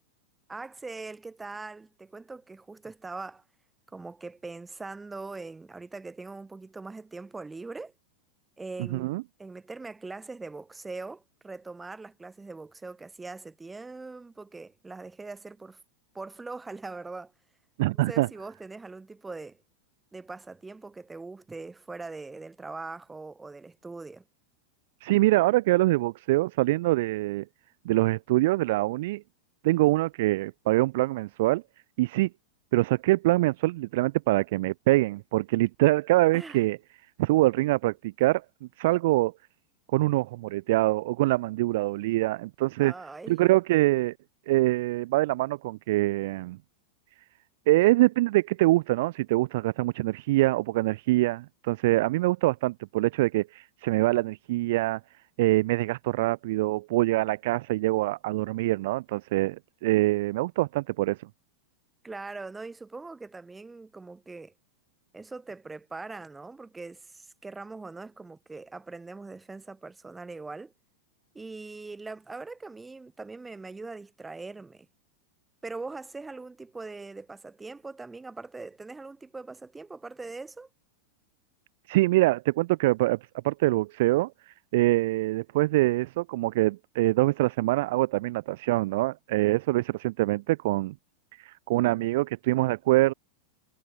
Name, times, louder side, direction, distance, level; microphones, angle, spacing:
voice 1, 0.5-3.4 3.9-7.9 8.6-9.1 9.4-15.8 16.1-17.3 17.9-19.6 20.1-24.2 36.3-36.7 42.8-43.4 62.0-64.5 65.1-70.7 71.3-74.9 75.6-80.7, right 3 dB, 10° right, 7.0 m, -41 dB
voice 2, 8.9-9.2 17.8-18.3 25.0-27.4 27.8-29.2 29.6-31.6 32.0-32.3 32.7-36.8 37.2-38.4 38.8-39.3 39.9-42.9 43.3-44.1 44.5-46.6 47.7-55.0 55.4-61.3 81.9-83.2 83.4-90.9 91.4-93.1, right 18 dB, 50° right, 0.8 m, -24 dB
figure-of-eight pair, 90°, 0 cm